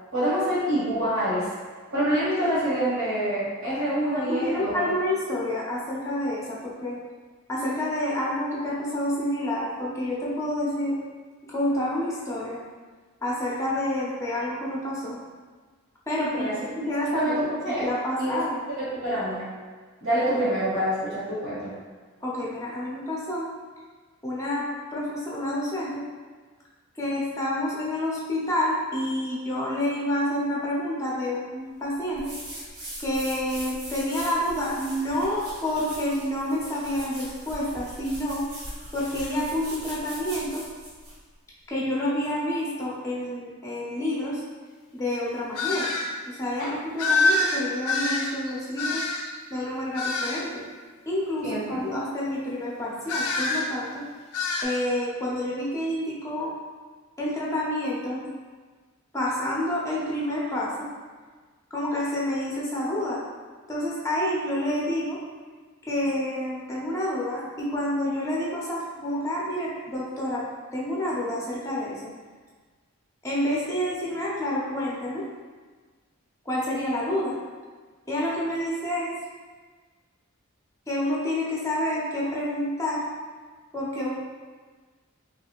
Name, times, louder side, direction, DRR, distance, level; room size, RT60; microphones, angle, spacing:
voice 1, 0.1-1.5 1.9-4.9 16.3-16.5 17.0-17.9 18.2-18.4 18.9-19.5 20.0-21.7 46.6-46.7 51.4-51.8, right 1 dB, 70° right, -14 dB, 1.2 m, -26 dB
voice 2, 4.1-7.0 7.5-11.0 11.5-12.6 13.2-15.2 16.1-16.5 16.8-18.6 22.2-23.5 24.2-26.0 27.0-32.4 33.0-38.4 38.9-40.6 41.7-44.4 44.9-45.9 46.3-49.0 49.5-50.6 51.1-54.0 54.6-56.5 57.2-58.3 59.1-60.9 61.7-63.2 63.7-65.2 65.8-70.4 70.7-72.0 73.2-75.2 76.5-77.4 78.1-79.1 80.9-83.0 83.7-84.1, left 1 dB, 15° left, -5 dB, 0.5 m, -28 dB
sound 1, 32.1-41.2, right 1 dB, 90° right, 1.3 m, -40 dB
sound 2, 45.5-46.1 47.0-49.4 50.0-50.5 53.1-53.7 54.3-54.6, left 2 dB, 85° left, 0.4 m, -25 dB
3.2 x 2.4 x 2.9 m, 1.4 s
head